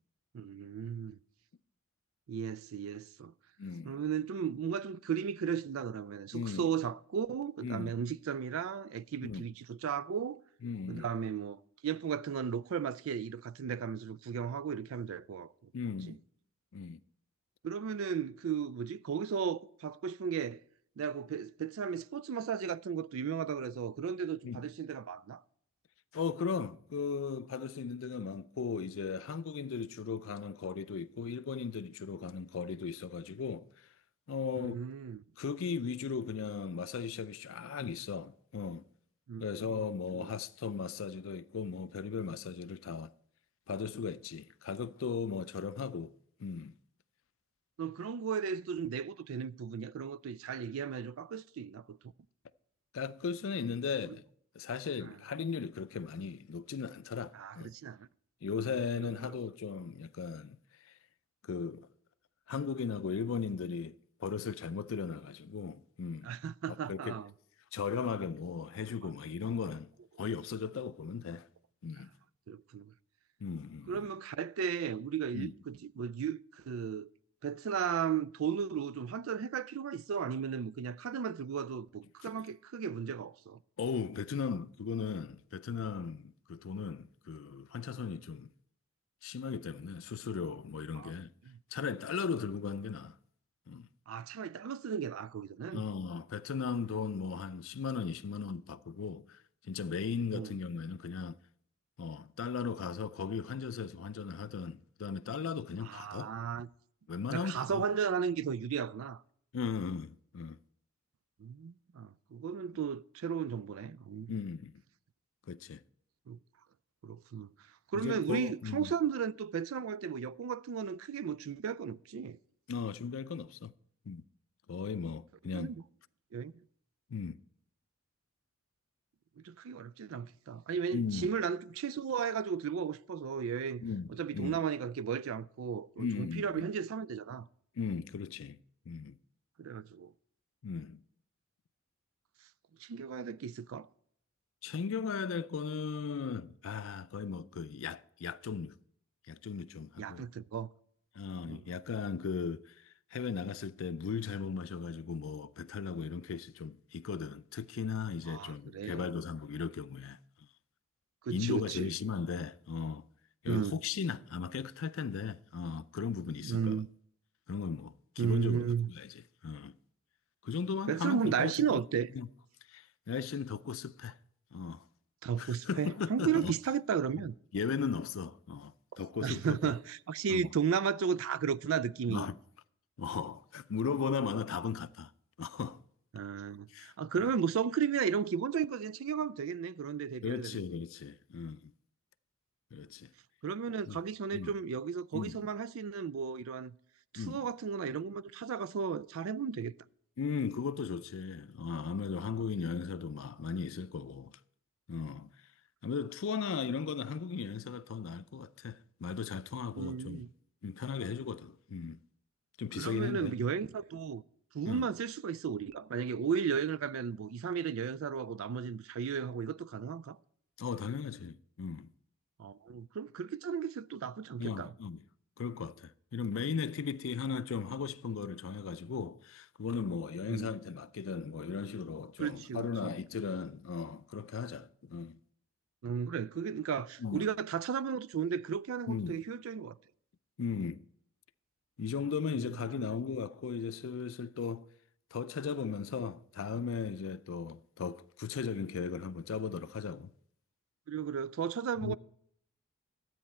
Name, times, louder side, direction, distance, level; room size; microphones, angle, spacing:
voice 1, 0.3-1.2 2.3-3.3 3.8-10.4 10.9-15.7 16.1-16.2 17.6-20.6 21.0-25.4 34.6-35.2 39.3-40.3 47.8-52.0 54.1-54.2 55.0-55.2 57.3-58.1 59.0-59.2 66.2-67.3 69.0-69.1 72.5-72.9 73.9-77.1 77.4-83.6 91.0-91.1 91.5-91.6 94.1-95.8 100.3-100.6 105.8-106.7 107.3-109.2 111.4-114.3 116.3-116.4 117.0-117.5 117.9-122.4 125.5-125.8 126.3-126.5 129.4-133.8 134.1-137.5 139.6-140.1 142.8-143.9 150.0-150.7 151.5-151.7 158.3-159.1 161.2-161.9 163.5-163.7 166.4-166.9 168.2-168.9 170.9-172.1 175.2-177.4 179.2-182.3 186.1-190.7 193.4-196.7 197.1-199.7 209.7-210.3 212.8-214.2 214.5-220.2 222.4-224.7 230.3-230.5 232.2-232.9 235.8-239.8 242.4-242.9 250.9-251.9, right 7 dB, 85° right, 0.4 m, -35 dB
voice 2, 3.6-4.0 6.3-6.7 7.6-7.9 9.2-9.4 10.6-11.1 15.7-16.2 16.7-17.0 24.4-24.6 26.1-33.7 34.3-34.8 35.4-38.8 39.4-43.1 43.7-46.1 46.4-46.7 52.9-54.2 54.6-57.7 58.4-60.6 61.4-61.9 62.5-66.3 66.7-67.2 67.7-69.9 70.2-71.5 71.8-72.1 73.4-74.0 75.3-75.5 82.2-82.4 83.8-88.5 89.2-91.3 91.7-93.2 93.7-93.9 95.7-99.4 99.6-101.4 102.0-106.3 107.1-107.8 109.5-110.6 114.3-114.7 115.5-115.8 117.9-118.9 122.7-123.7 124.1-124.2 124.7-125.7 127.1-127.4 130.9-131.3 133.8-134.6 136.0-136.7 137.8-138.6 138.9-139.2 140.6-141.0 144.6-148.7 149.3-150.3 151.1-152.7 153.1-160.5 161.3-163.0 163.4-166.8 167.5-169.7 170.4-171.8 172.1-172.3 172.7-174.2 174.5-174.8 175.4-176.5 177.1-177.2 177.5-179.7 180.3-180.5 182.1-182.3 183.0-185.1 185.4-185.8 186.7-186.9 190.2-191.7 192.7-193.1 193.9-194.0 194.3-194.5 195.1-195.4 197.2-197.4 200.2-204.4 204.9-205.3 205.8-210.2 210.6-212.0 212.6-213.3 214.6-214.9 220.6-221.9 224.4-225.0 225.4-235.2 237.0-237.2 238.9-239.2 240.4-240.9 241.8-244.7 245.1-250.1 251.8-251.9, left 6 dB, 75° left, 0.4 m, -37 dB
12.5 x 9.0 x 4.2 m
head